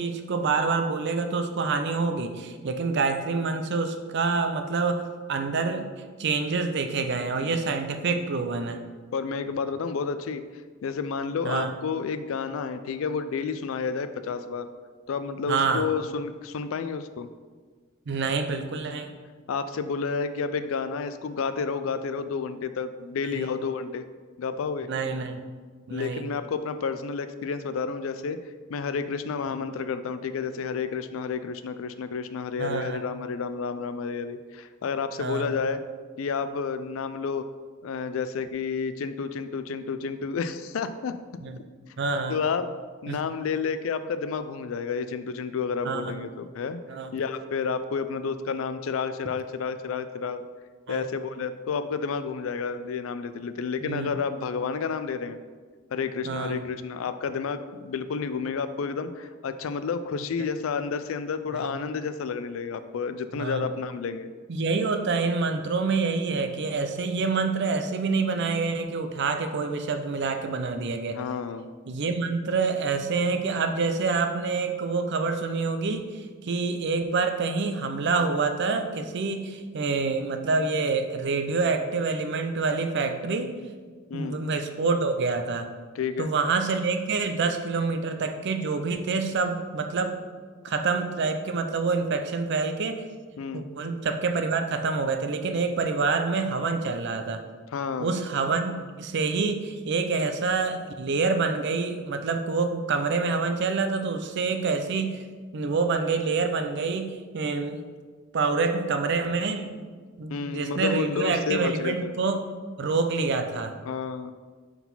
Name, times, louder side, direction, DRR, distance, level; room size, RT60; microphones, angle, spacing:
voice 1, 0.0-5.0 5.3-5.9 6.2-8.8 11.4-11.7 15.5-15.9 18.1-19.1 23.3-23.5 24.9-25.4 25.9-26.2 32.6-33.0 35.2-35.5 41.4-41.6 42.0-42.4 43.1-43.2 45.8-46.2 46.9-47.1 50.9-51.0 53.8-54.1 56.3-56.6 61.5-61.7 63.3-63.7 64.5-71.2 71.9-83.5 84.1-85.6 86.2-90.2 90.6-93.0 93.5-97.4 98.0-105.2 105.5-107.9 108.3-109.8 110.2-112.4 112.8-113.7, right 4 dB, 60° right, 8 dB, 0.5 m, -27 dB
voice 2, 9.1-10.4 10.8-14.7 15.1-17.3 19.5-24.0 24.4-24.9 25.9-28.4 28.7-35.8 36.2-37.5 37.8-41.2 42.3-42.7 43.0-46.8 47.1-50.4 50.9-55.4 55.9-64.3 71.1-71.7 84.1-84.4 85.9-86.3 93.4-93.7 97.7-98.1 110.3-112.1 113.9-114.3, left 5 dB, 75° left, 11 dB, 0.4 m, -30 dB
4.7 x 3.9 x 5.4 m, 1.5 s
head